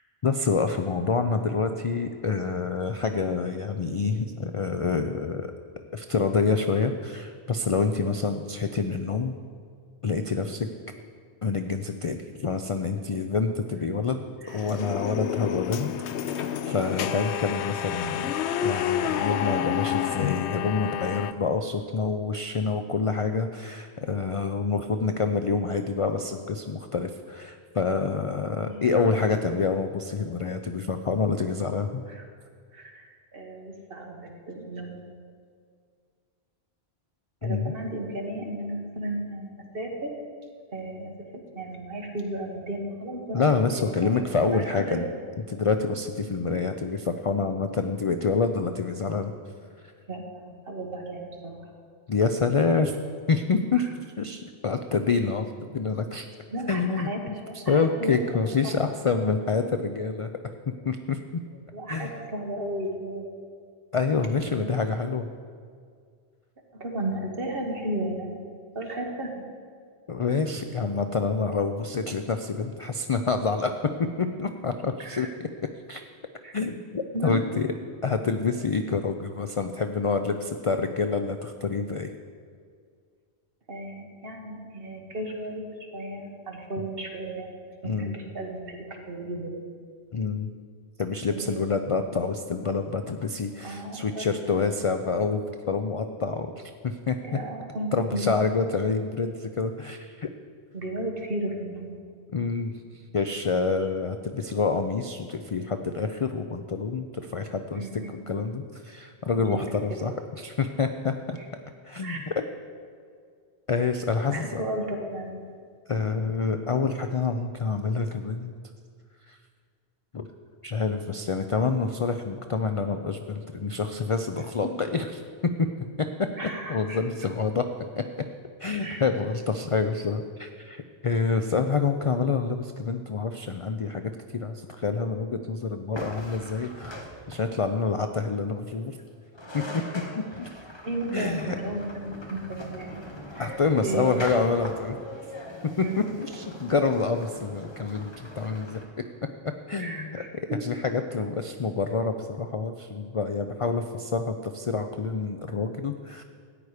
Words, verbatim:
بس بقى في موضوعنا دلوقتي آه، حاجة يعني إيه آه، افتراضية شوية. بس لو أنتي مثلا صحيتي من النوم لقيتي نفسك من الجنس التاني، لو مثلا أنتي بنت تبقي ولد وأنا ولد هبقى بنت، فتعالي نتكلم مثلا يعني يومنا يبقى ماشي ازاي، هدومنا اتغيرت بقى وصوتنا ووشنا وكل حاجة. آه، والمفروض نكمل يوم عادي بقى بس بجسم مختلف. فا ايه أول حاجة تعمليها أول ما تبصي في المراية؟ تبقي فرحانة ولا تبقي زعلانة؟ آه، بص بقى مقارنة بالنوم. لو كان مم. عندي إمكانية إن أنا مثلا أسافر، آه، أسافر يعني ومعايا فلوس بقى ماديا، فخلاص بقى لا، أنا لسه بكلمك في أول حاجة. انت دلوقتي بصيتي في المراية، هتبقي فرحانة عامة انت بقيتي ولد ولا تبقي زعلانة؟ لا، هبقى زعلانة بصراحة. يا سلام. ابتدينا أهو، ابتدينا نكشف. لا، ح- حياة حياة فكك، النساء مفيش صعبة. أحسن من حياة الرجالة. لا، حياتها صعبة أوي اليوم. أيوة ماشي، ما دي حاجة حلوة. طبعا ازاي حاجة حلوة يعني؟ أول حياة سهلة. ماشي عامة، أنا لو بصيت لقيت نفسي بنت حاسس إن أنا هزعل أوي. معرفش ليه. طب لا، أنت هتلبسي إيه كراجل مثلا؟ بتحبي نوع اللبس بتاع الرجالة اللي هتختاريه بقى إيه؟ آه، يعني كاجوال شوية على الفورمال شوية، بس ما مم. بحبش ألبس اللبس الغريب ده. مم. ده مش لبس الولاد بقى بتاع وسط البلد بقى تلبسي اه سويت شيرت واسع بقى وبنطلون مقطع و... آه، أصلا تربي شعرك بقى تعملي بريدز كده. بيقعدوا كتير في النوم. مم. مش آه، هتلبسي بقى قميص وتقفيه لحد الآخر وبنطلون ترفعيه لحد وسطك مم. والكلام ده؟ راجل لا، محترم صح؟ ايش انا حاسس. بحسه ألطف يعني. آه، اول حاجه انا ممكن اعملها كبنت، مش عارف، بس يعني اتمنى لصالح المجتمع ان انا مبقاش بنت، لاني شخص فاسد اخلاقيا. ما اظنش الموضوع هيبقى الطف حاجه بصراحه. آه، بس اول حاجه ممكن اعملها وانا لابس كبنت، ما اعرفش، يعني عندي حاجات كتير عايز اتخيلها من وجهه نظر المراه عامله ازاي عشان يطلع لنا العته اللي انا بشوفه. ايه مثلا هتتجوز مثلا بنتين؟ هحترم، بس اول حاجه ايه؟ اعملها هتقول. جرب القمص كمان شفت عامل ازاي. يعني في حاجات مبقاش مبررة بصراحة، معرفش بقى- يعني بحاول أفسرها بتفسير عقلاني الراجل.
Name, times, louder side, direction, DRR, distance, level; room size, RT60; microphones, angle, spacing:
voice 1, 0.2-5.5 5.9-9.3 10.0-10.7 11.4-14.2 14.5-18.3 18.6-32.0 37.4-37.7 43.3-45.1 45.5-49.3 52.1-53.0 53.3-56.3 56.7-60.3 60.8-61.4 61.9-62.1 63.9-65.3 70.1-75.5 75.9-76.0 76.5-77.7 78.0-82.1 87.8-88.1 90.1-90.5 91.0-96.5 96.8-97.4 97.9-100.3 102.3-102.7 103.1-111.4 111.8-112.4 113.7-114.6 115.9-118.5 119.3-119.4 120.1-120.3 120.6-125.1 125.4-125.7 126.0-126.3 126.7-127.6 127.9-128.0 128.6-137.0 137.3-139.0 139.5-139.8 140.1-140.6 141.1-141.6 143.4-145.0 145.8-148.8 149.4-150.2 150.6-156.2, left 4 dB, 50° left, 7 dB, 0.4 m, -27 dB
voice 2, 14.4-14.7 28.6-28.9 32.1-32.2 32.7-35.0 37.4-40.1 40.7-43.5 44.0-45.1 46.6-46.8 50.1-51.6 53.7-53.8 56.5-57.2 57.5-58.2 58.6-58.8 61.7-63.3 66.7-68.4 68.7-69.4 75.0-75.3 76.4-76.6 77.1-77.4 83.7-85.7 85.9-87.5 87.8-89.6 91.3-91.7 93.6-94.3 97.2-98.3 100.7-101.9 107.7-108.4 109.3-109.6 112.0-112.2 114.3-115.4 126.4-127.0 128.8-129.0 140.8-143.0 143.3-143.6 143.8-144.3 145.8-146.1 149.8-150.6, right 1 dB, 55° right, 1 dB, 1.7 m, -34 dB
sound 1, 14.5-21.3, left 9 dB, 80° left, 0.9 m, -29 dB
sound 2, 135.9-137.7 139.1-139.2 139.3-148.8, left 1 dB, 25° left, 1.1 m, -41 dB
13.5 x 9.5 x 4.9 m, 2.1 s
omnidirectional pair, 1.1 m